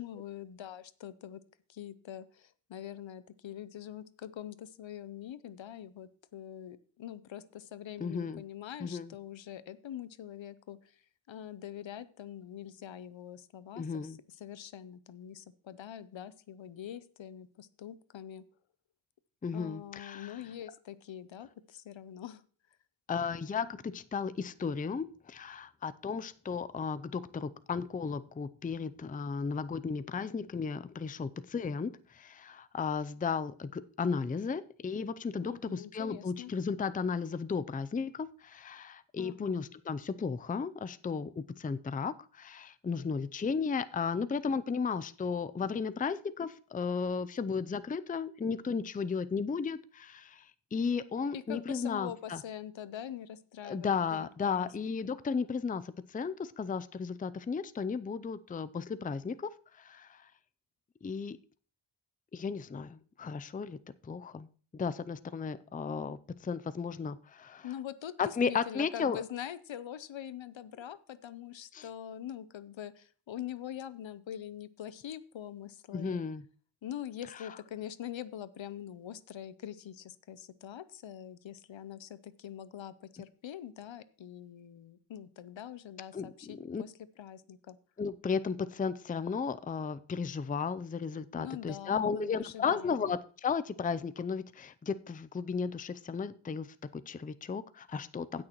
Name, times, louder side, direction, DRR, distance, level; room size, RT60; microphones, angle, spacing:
voice 1, 0.0-1.4 1.7-11.0 11.3-18.5 19.5-22.4 35.4-36.5 39.2-39.7 51.3-54.7 55.0-55.2 67.6-76.2 76.8-87.8 91.3-93.2, left 10 dB, 75° left, 15 dB, 0.7 m, -44 dB
voice 2, 8.0-8.4 8.8-9.1 13.8-14.2 19.4-20.3 23.1-52.4 53.6-60.2 61.0-61.4 62.3-63.8 64.0-64.5 64.7-67.7 68.2-69.2 71.7-71.9 75.9-76.4 86.1-86.8 88.0-96.7 96.9-98.4, left 5 dB, 20° left, 14 dB, 0.4 m, -34 dB
16.0 x 6.4 x 3.0 m, 0.41 s
cardioid pair, 65°, 46 cm